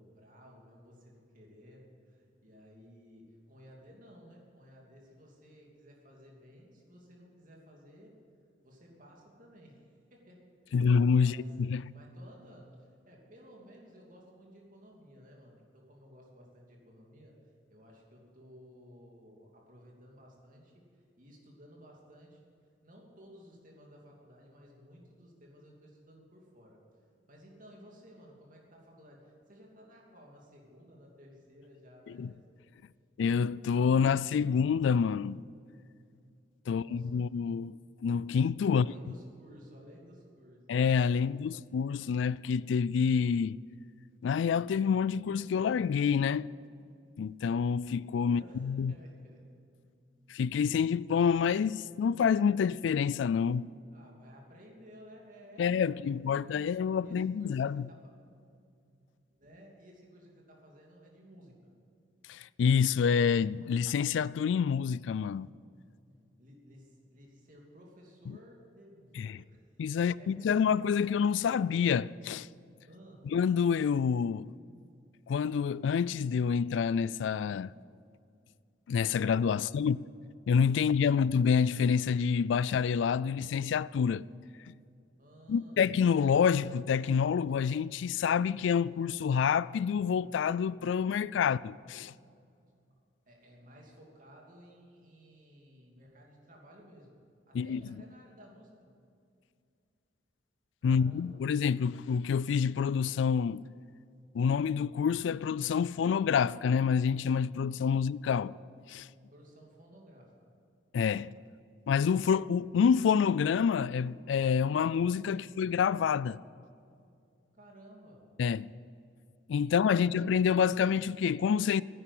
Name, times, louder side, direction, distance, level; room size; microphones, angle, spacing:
voice 1, 0.0-8.1 8.6-11.5 11.9-17.3 17.7-22.5 22.8-26.8 27.3-32.4 36.6-37.2 38.7-40.6 48.2-49.8 53.9-56.8 57.0-58.1 59.3-61.7 66.4-69.6 70.0-70.5 72.9-73.3 79.6-79.7 80.9-81.2 85.2-85.8 91.2-91.4 93.3-97.2 97.5-98.9 100.8-101.4 109.3-110.3 115.3-115.5 117.5-118.3, equal, 45° right, 2.8 m, -56 dB
voice 2, 10.7-11.8 32.1-32.3 33.2-35.4 36.7-37.7 38.0-38.9 40.7-43.6 44.2-46.5 47.2-48.9 50.3-53.7 55.6-57.9 62.3-65.5 69.2-69.4 69.8-72.5 73.3-74.5 75.3-77.7 78.9-80.1 80.5-84.2 85.5-92.1 97.5-97.8 100.8-103.7 104.3-108.6 108.9-109.1 110.9-111.3 111.9-116.4 118.4-118.7 119.5-121.8, left 6 dB, 75° left, 0.3 m, -27 dB
10.5 x 9.8 x 9.9 m
head